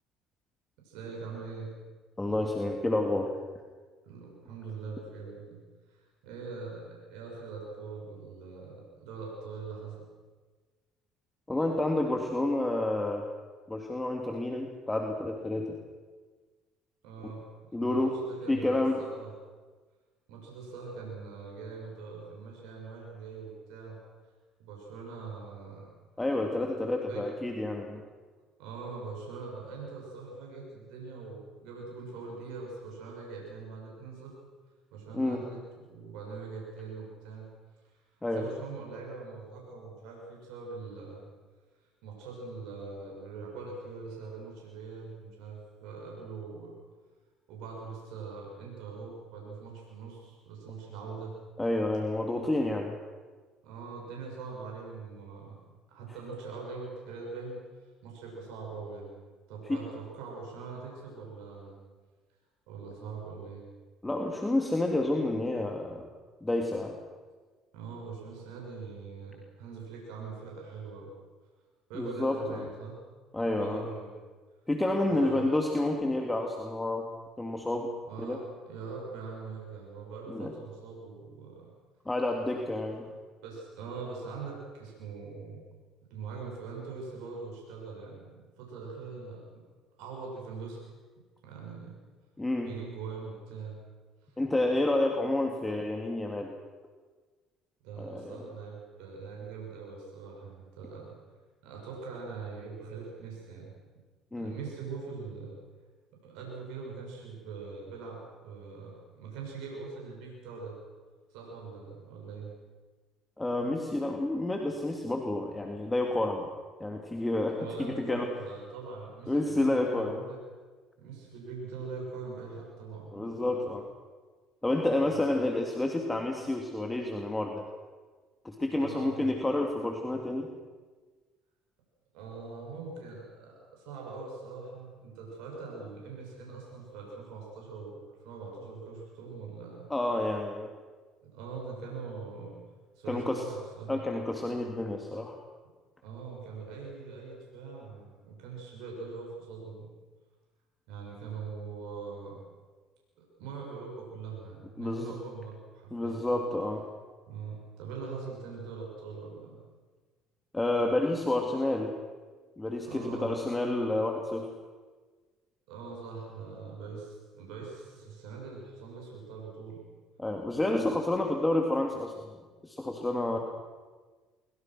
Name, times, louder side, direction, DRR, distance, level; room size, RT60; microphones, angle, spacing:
voice 1, 0.8-1.7 4.0-5.6 5.9-10.1 17.0-17.4 17.8-19.3 20.3-24.0 24.6-25.9 26.8-27.2 28.6-34.4 34.9-37.5 38.3-41.3 42.0-46.7 47.5-51.4 53.6-55.6 55.9-57.6 58.0-59.1 59.5-61.8 62.7-63.7 67.7-71.1 71.9-73.0 73.4-74.1 75.1-75.5 78.1-81.7 82.9-83.0 83.4-85.6 86.1-89.5 90.0-90.8 91.4-91.9 92.6-93.8 94.2-94.3 97.8-101.2 101.6-103.7 104.4-105.6 106.1-110.8 111.3-112.5 117.6-120.4 121.0-123.5 124.8-125.2 128.8-129.3 132.1-139.9 141.2-142.6 143.0-144.0 146.0-149.9 150.9-152.4 153.2-156.2 157.3-159.6 162.8-163.4 165.7-169.8 170.8-171.0 173.4-173.5, right 4 dB, 80° right, -1 dB, 7.2 m, -42 dB
voice 2, 2.2-3.3 11.5-13.2 13.7-15.8 17.2-17.3 17.7-18.2 18.5-19.0 26.2-28.0 35.1-35.4 38.2-38.4 51.6-52.9 59.7-59.8 64.0-66.1 66.4-67.0 71.9-72.7 73.3-73.8 74.7-77.1 77.4-77.9 78.2-78.4 80.3-80.5 82.0-83.1 92.4-92.7 94.4-96.6 98.0-98.4 104.3-104.5 113.4-116.5 116.8-118.3 119.3-120.2 123.1-123.8 124.6-127.7 128.4-130.5 139.9-140.7 143.1-143.4 143.9-145.4 154.8-155.2 155.9-156.8 160.5-161.9 162.6-164.5 170.2-172.1 172.6-173.4, left 2 dB, 15° left, 2 dB, 3.3 m, -29 dB
24.0 x 23.0 x 6.4 m, 1.4 s
supercardioid pair, 70°, 0 cm